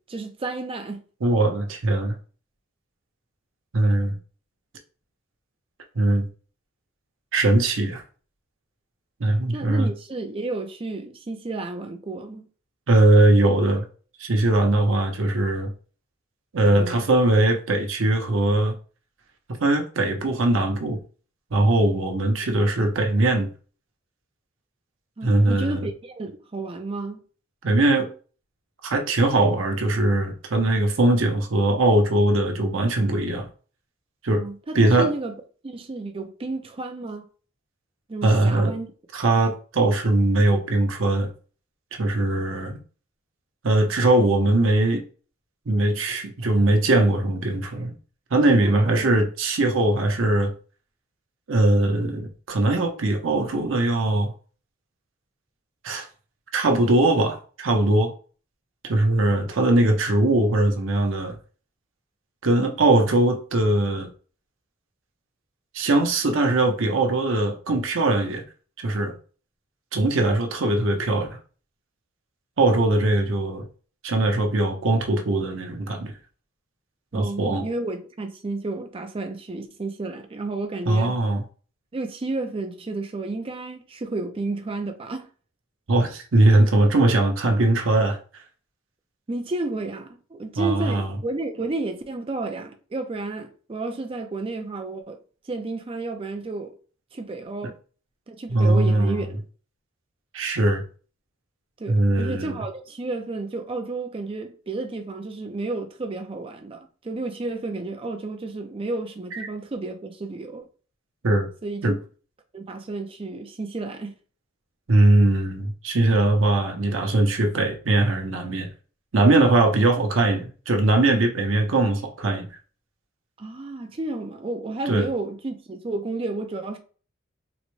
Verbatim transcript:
就是灾难。我的天，嗯嗯，神奇啊，哎，我觉那那你得是也有去新西兰玩过吗？呃，有的。新西兰的话，就是呃，它分为北区和它分为北部和南部，然后我们去的是北面的。啊，你觉得北嗯，面好玩吗？北面还挺好玩儿，就是它那个风景和澳洲的就完全不一样，就是哦，它比它它是那个北面是有冰川吗？那种峡呃，湾地它倒是没有冰川，就是呃，至少我们没没去，就没见过什么冰川。它那里面还是气候还是呃，可能要比澳洲的要差不多吧，差不多。就是它的那个植物或者怎么样的，跟澳洲的相似，但是要比澳洲的更漂亮一点。就是总体来说特别特别漂亮。澳洲的这个就相对来说比较光秃秃的那种感觉，比较嗯，因黄。为我假期就打算去新西兰，然后我感觉哦六七月份去的时候应该是会有冰川的吧？哦，你怎么这么想看冰川啊？没见过呀，我真在啊，国内国内也见不到呀。要不然我要是在国内的话，我见冰川，要不然就去北欧，但去北欧也很远。嗯，是，对，而且正好嗯，六七月份，就澳洲感觉别的地方就是没有特别好玩的，就六七月份感觉澳洲就是没有什么地方特别合适旅游，是所以就是可能打算去新西兰。嗯，新西兰的话，你打算去北面还是南面？南面的话比较好看一点，就是南面比北面更好看一点。啊，这样吗？我我还没对，有具体做攻略，我主要是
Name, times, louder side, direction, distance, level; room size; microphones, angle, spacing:
voice 1, 0.1-1.0 9.5-12.5 25.2-27.2 34.3-35.3 35.6-37.2 38.1-38.9 48.6-49.1 77.1-81.2 81.9-85.3 89.3-95.2 95.5-96.7 97.1-97.7 98.3-99.4 101.8-110.7 111.6-111.9 112.5-114.1 123.4-126.8, right 3 dB, 25° right, 0.4 m, -31 dB
voice 2, 1.2-2.2 3.7-4.2 5.9-6.3 7.3-8.0 9.2-9.9 12.9-13.8 14.2-15.7 16.5-18.7 19.6-21.0 21.5-23.5 25.2-25.9 27.6-28.1 28.8-33.5 34.2-34.4 34.7-35.1 38.2-38.8 39.1-41.3 41.9-42.8 43.6-45.0 45.7-47.9 48.3-50.5 51.5-54.3 55.8-56.1 56.5-58.1 58.8-61.3 62.4-64.1 65.7-68.5 68.8-69.2 69.9-71.4 72.6-73.7 74.0-76.1 77.1-77.6 80.9-81.4 85.9-88.2 90.6-91.1 97.6-97.7 98.5-99.3 100.3-100.8 101.9-102.6 109.3-109.5 111.2-111.5 111.8-112.0 114.9-118.7 119.1-122.5 124.9-125.1, right 2 dB, 70° right, 0.7 m, -20 dB
3.9 x 2.1 x 3.0 m
head